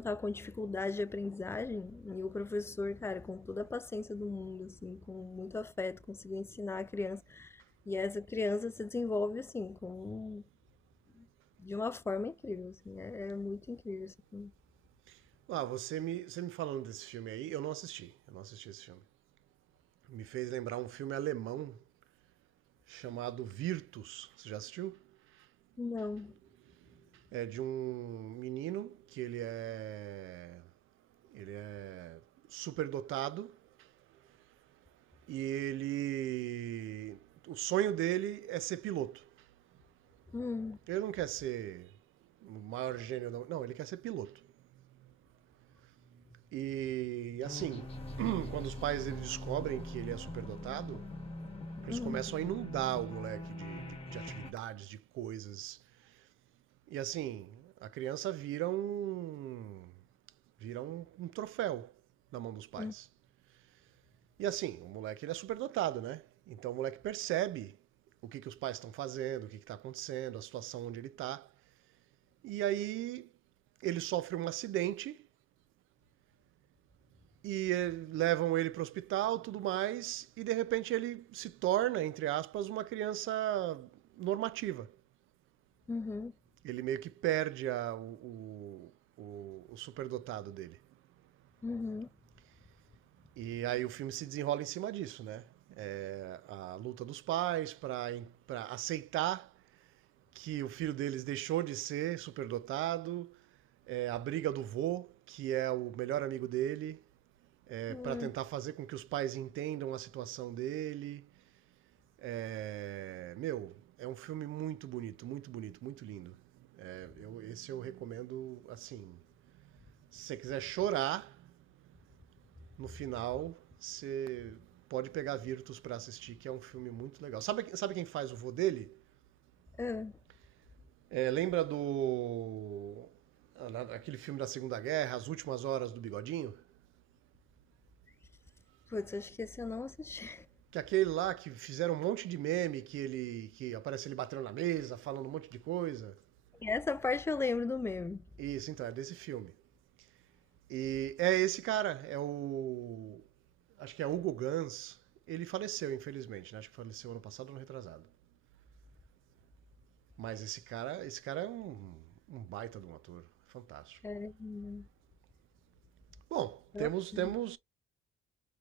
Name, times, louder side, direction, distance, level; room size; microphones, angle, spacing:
voice 1, 0.0-10.4 11.2-11.3 11.6-14.5 25.8-26.3 40.3-40.8 51.9-52.2 62.7-62.9 85.9-86.3 91.6-92.1 107.9-108.3 129.8-130.1 138.9-140.5 146.6-148.2 164.0-164.9 166.7-167.3, left 3 dB, 10° left, 0.3 m, -37 dB
voice 2, 15.5-19.0 20.1-21.8 22.9-25.0 27.3-30.6 31.3-32.2 32.5-33.5 35.3-37.2 37.4-39.2 40.9-41.9 42.4-44.4 46.5-47.9 48.2-51.0 51.8-55.8 56.9-59.9 60.6-61.9 62.3-63.1 64.4-67.7 68.3-71.5 72.4-73.3 73.8-75.2 77.4-83.9 84.2-84.9 86.6-88.9 89.2-90.8 93.4-95.4 95.8-99.5 100.4-103.3 103.9-107.0 107.7-111.2 112.2-113.7 114.0-116.3 116.8-119.2 120.1-121.3 122.8-124.6 124.9-128.9 131.1-133.1 133.6-136.6 140.7-146.1 148.4-149.5 150.7-153.2 153.8-154.9 155.3-158.0 160.2-162.0 162.3-163.2 163.5-164.0 166.3-167.6, right 13 dB, 75° right, 0.5 m, -36 dB
sound 1, 47.4-54.5, left 1 dB, 30° left, 1.3 m, -43 dB
4.4 x 3.2 x 2.3 m
cardioid pair, 80°, 21 cm